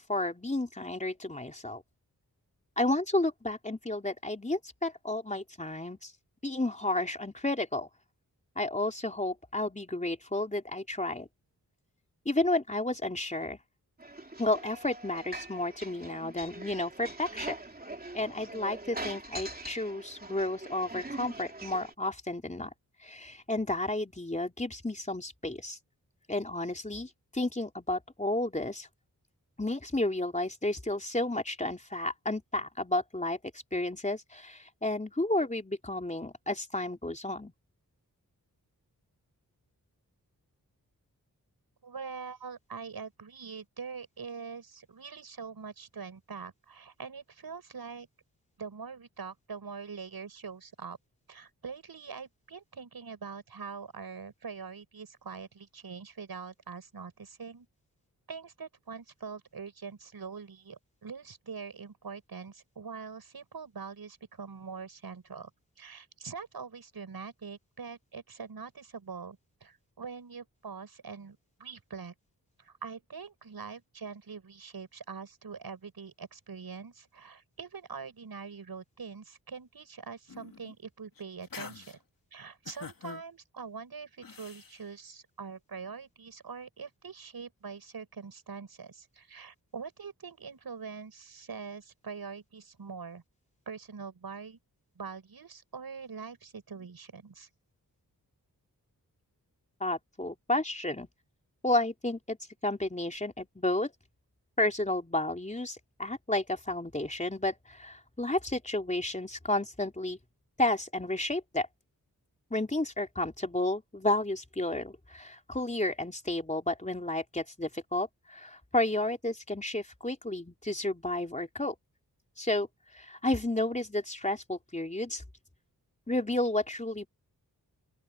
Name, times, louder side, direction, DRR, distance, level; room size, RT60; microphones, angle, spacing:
voice 1, 0.0-1.8 2.8-6.1 6.4-7.9 8.6-11.3 12.3-13.6 14.4-17.6 18.1-22.7 23.0-25.8 26.3-28.9 29.6-33.4 33.7-37.5 99.8-101.1 101.6-102.4 102.6-103.9 104.6-110.2 110.6-111.7 112.5-121.7 122.4-122.7 122.9-125.2 126.1-127.1, left 1 dB, 20° left, 3.8 m, -32 dB
sound 1, 14.0-21.9, right 2 dB, 25° right, 2.9 m, -43 dB
voice 2, 41.8-48.1 48.6-51.0 51.3-57.7 58.3-65.5 65.8-72.1 72.6-82.0 82.3-93.2 93.6-94.6 94.9-97.5, right 5 dB, 75° right, 6.7 m, -43 dB
sound 2, 80.3-80.7 81.2-82.0 82.6-83.2 84.2-84.8, left 5 dB, 65° left, 2.4 m, -45 dB
open air
cardioid pair, 60°, 36 cm